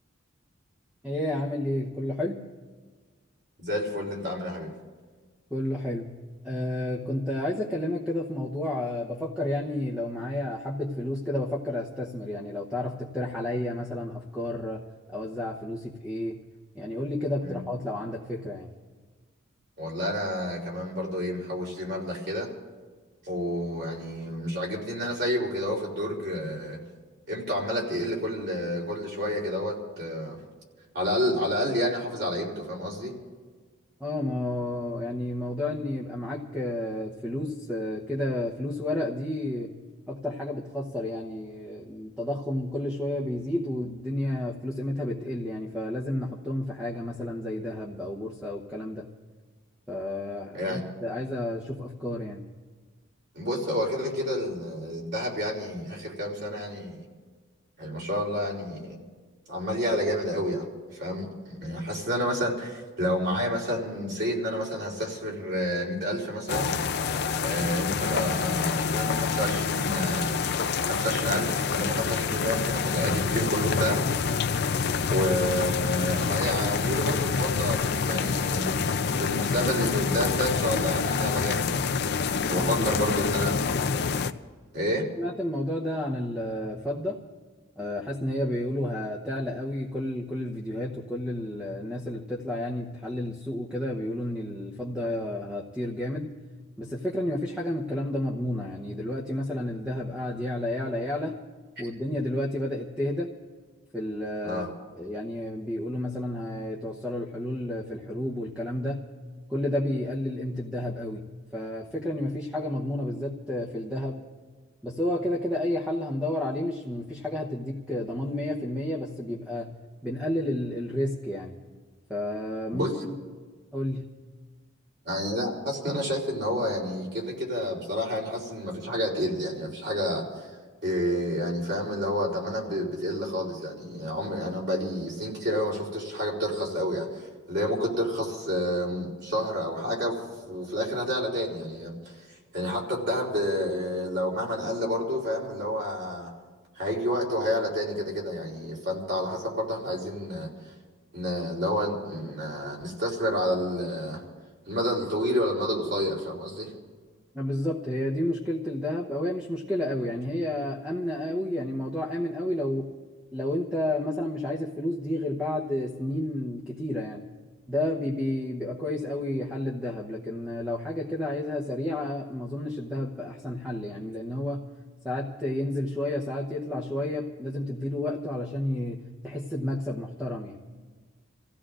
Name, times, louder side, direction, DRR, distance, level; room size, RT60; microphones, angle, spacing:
voice 1, 1.0-2.4 5.5-6.1 6.4-14.8 15.1-16.4 16.7-18.7 34.0-39.7 40.1-49.1 49.9-52.5 82.6-82.9 85.2-87.2 87.8-96.3 96.8-101.4 101.8-103.3 103.9-104.7 104.9-109.0 109.5-111.3 111.5-114.2 114.8-119.7 120.0-121.6 122.1-123.1 123.7-124.1 157.3-162.9 163.3-167.2 167.7-174.7 175.0-180.6, left 1 dB, 5° right, -2 dB, 0.9 m, -31 dB
voice 2, 3.6-4.7 17.4-17.6 19.8-22.5 23.3-26.8 27.3-30.4 30.9-33.1 50.5-50.8 53.4-57.1 57.8-59.0 59.5-60.7 61.0-66.7 67.4-70.4 70.8-74.0 75.1-81.8 82.5-83.6 84.7-85.1 101.8-101.9 104.4-104.7 122.7-122.9 125.1-130.5 130.8-142.0 142.5-146.3 146.8-150.5 151.1-154.2 154.7-156.7, equal, 55° right, -2 dB, 3.4 m, -29 dB
sound 1, 66.5-84.3, left 5 dB, 50° left, 0.5 m, -27 dB
29.5 x 15.5 x 2.5 m, 1.4 s
head